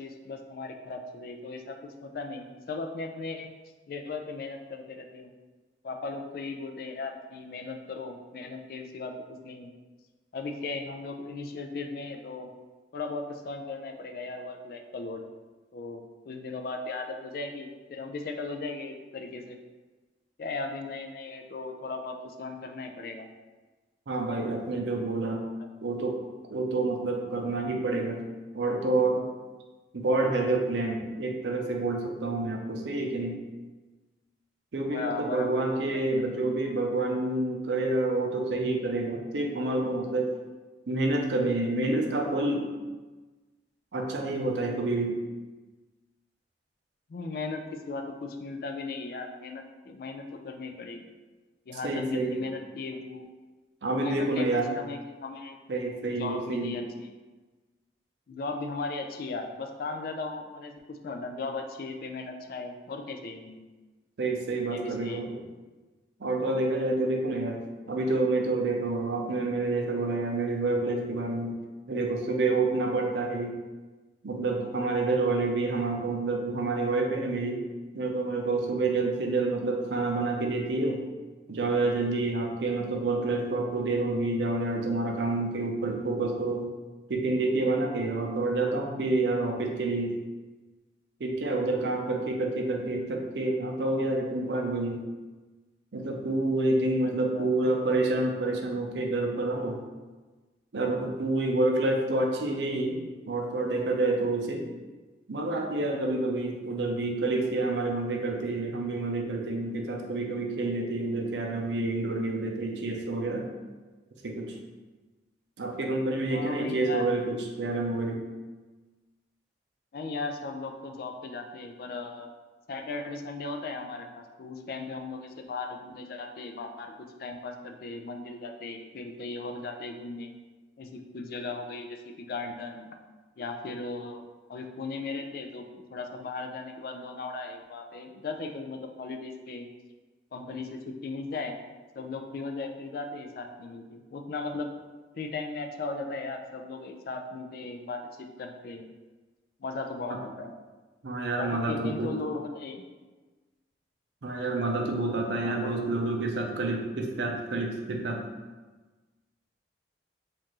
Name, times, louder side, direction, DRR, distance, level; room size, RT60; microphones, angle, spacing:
voice 1, 0.0-3.5 3.9-5.3 5.8-9.7 10.3-12.5 12.9-15.2 15.7-19.6 20.4-23.3 34.9-36.1 47.1-51.1 51.7-53.3 53.9-55.6 56.1-57.1 58.3-63.6 64.7-65.2 97.3-97.5 116.3-117.1 119.9-122.3 122.7-130.3 130.8-132.9 133.4-139.7 140.3-141.6 142.0-144.7 145.1-148.9 149.6-150.5 151.4-152.8 155.4-155.9, left 3 dB, 55° left, 5 dB, 0.3 m, -37 dB
voice 2, 24.1-25.4 25.8-26.2 26.5-28.2 28.5-29.2 29.9-33.4 34.7-40.4 40.9-42.7 43.9-45.2 51.8-52.5 53.8-54.7 55.7-56.8 64.2-65.4 66.2-67.6 67.9-71.5 71.9-73.5 74.2-77.6 77.9-81.0 81.5-86.7 87.1-90.2 91.2-95.0 95.9-99.8 100.7-104.7 105.3-113.5 114.2-114.6 115.6-118.2 150.1-150.2 151.0-152.1 154.2-158.2, right 2 dB, 75° right, 2 dB, 0.5 m, -28 dB
4.5 x 2.4 x 3.0 m, 1.3 s
head